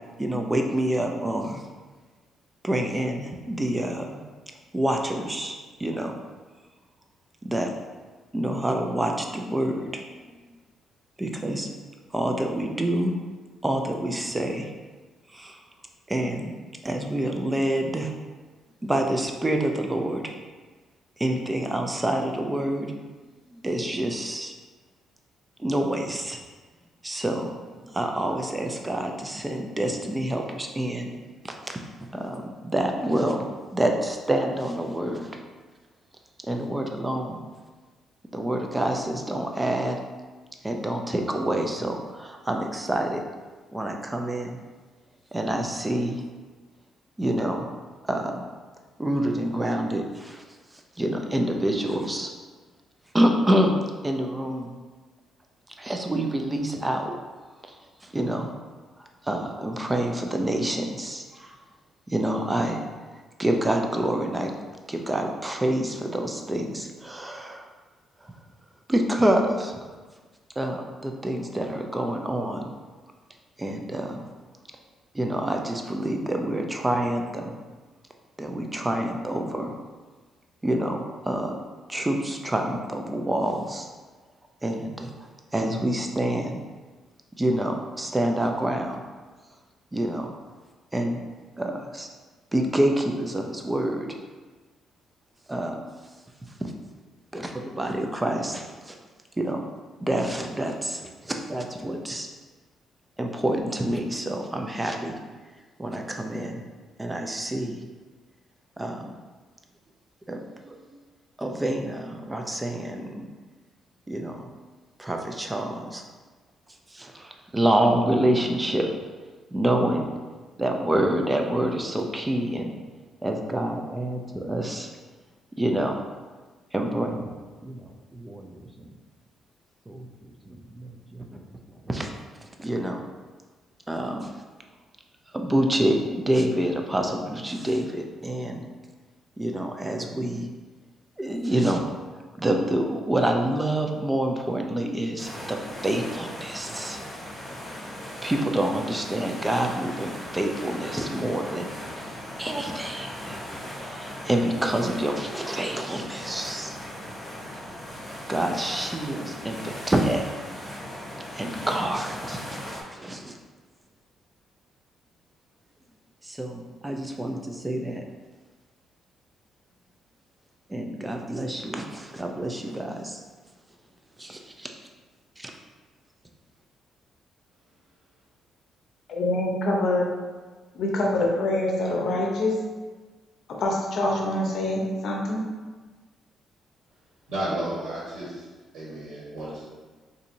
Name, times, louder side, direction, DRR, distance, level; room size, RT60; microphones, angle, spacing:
voice 1, 0.2-1.6 2.6-4.1 4.7-6.2 7.4-7.7 8.3-10.0 11.2-11.7 12.1-13.1 13.6-14.7 15.3-15.6 16.1-16.5 16.8-18.1 18.8-20.2 21.2-22.9 23.5-24.5 25.6-26.4 27.0-27.5 27.8-31.1 31.4-31.8 32.1-35.3 36.5-37.4 38.3-40.0 40.6-43.2 43.7-44.6 45.3-46.2 47.2-47.7 48.0-48.4 49.0-50.4 51.0-52.3 53.1-53.8 54.0-54.7 55.8-57.1 57.6-57.7 58.0-58.5 59.0-61.6 62.1-62.8 63.4-64.5 64.9-67.7 68.2-68.3 68.9-69.8 70.6-72.7 73.6-74.2 75.1-77.5 78.4-79.7 80.6-81.5 81.9-83.9 84.6-86.6 87.4-89.0 89.9-90.3 90.9-91.2 91.6-92.1 92.5-94.1 95.5-95.8 96.6-96.7 97.3-99.0 99.4-99.6 100.0-102.3 103.2-105.2 105.8-106.6 107.0-107.8 108.8-109.1 110.3-110.9 111.4-113.3 114.1-114.5 115.0-116.0 116.9-118.9 119.5-120.1 120.6-122.7 123.2-124.9 125.6-126.0 126.7-127.3 127.6-128.9 129.9-131.4 131.8-132.1 132.6-133.0 133.9-134.3 135.3-138.6 139.4-140.5 141.2-147.0 147.8-147.9 148.2-151.7 152.4-153.4 153.8-156.8 158.3-160.2 161.3-163.3 166.2-168.0 170.7-173.2 174.2-174.7 175.4-175.5, right 1 dB, 15° right, 3 dB, 0.4 m, -27 dB
sound 1, 145.2-162.8, equal, 25° left, 1.1 m, -38 dB
voice 2, 179.1-180.1 180.7-182.6 183.6-185.4, left 1 dB, 65° left, -1 dB, 0.7 m, -25 dB
voice 3, 187.3-188.4 188.7-189.6, right 1 dB, 75° right, -9 dB, 1.4 m, -32 dB
4.0 x 2.6 x 2.6 m, 1.3 s
cardioid pair, 90°, 0 cm